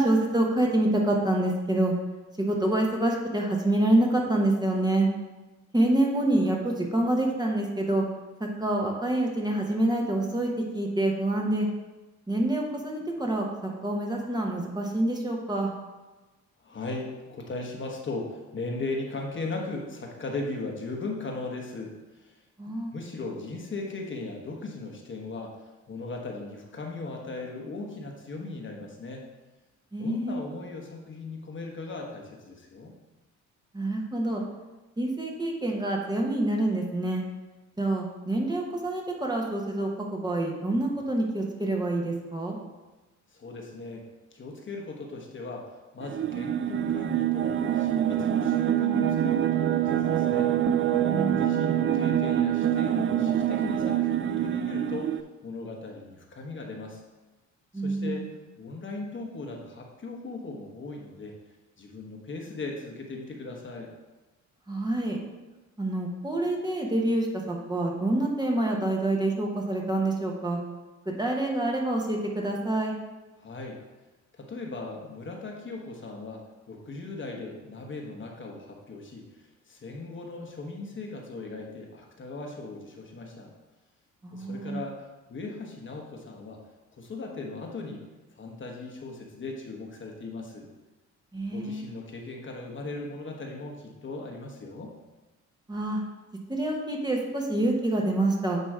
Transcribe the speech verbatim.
小説を書いてみたかったんですけど、仕事が忙しくて始められなかったんですよね。定年後にやっと時間ができたんですけど、サッカーは若いうちに始めないと遅いって聞いて不安で、年齢を重ねてからサッカーを目指すのは難しいんでしょうか。はい、お答えしますと、年齢に関係なく作家デビューは十分可能です。ああ、むしろ人生経験や独自の視点は物語に深みを与える大きな強みになりますね。えどんなー、思いを作品に込めるかが大切ですよ。なるほど。人生経験が強みになるんですね。じゃあ、年齢を重ねてから小説を書く場合、どんなことに気をつければいいですか？そうですね。気をつけることとしては、まず健康管理と親密な習慣をすることが大切ですね。自身の経験や視点を意識的に作品に取り入れると物語に深みが出ます。そしうん、てオンライン投稿など発表方法も多いので、自分のペースで続けてみてください。はい。あの、高齢でデビューした作家はどんなテーマや題材で評価されたんでしょうか？具体例があれば教えてください。はい。例えば村田清子さんはろくじゅう代で鍋の中を発表し、戦後の庶民生活を描いて芥川賞を受賞しました。あそれかあ、ら上橋直子さんは子育ての後にファンタジー小説で注目されています。えご自身のえ、経験から生まれる物語もきっとありますよ。ああ、実例を聞いて少し勇気が出ました。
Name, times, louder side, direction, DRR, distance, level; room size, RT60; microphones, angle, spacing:
voice 1, 0.0-1.9 2.4-5.1 5.7-8.0 8.4-11.7 12.3-15.7 22.6-22.9 29.9-30.4 33.7-34.4 35.0-37.2 37.8-42.6 51.1-51.5 57.7-58.3 64.7-65.2 65.8-70.6 71.1-72.9 84.2-84.8 91.3-91.8 95.7-96.0 96.5-98.6, right 1 dB, 15° right, -1 dB, 1.2 m, -27 dB
voice 2, 16.6-22.3 22.9-25.6 25.9-29.2 30.0-32.9 43.3-44.0 44.3-50.5 51.3-57.0 57.7-61.4 61.8-63.9 73.4-73.8 74.4-76.4 76.7-83.5 84.3-85.0 85.3-86.6 87.0-88.0 88.3-90.7 91.5-94.9, left 3 dB, 40° left, 1 dB, 1.2 m, -38 dB
sound 1, 46.0-55.2, right 10 dB, 40° right, 0.4 m, -25 dB
9.1 x 3.0 x 4.9 m, 1.1 s
cardioid pair, 90°, 30 cm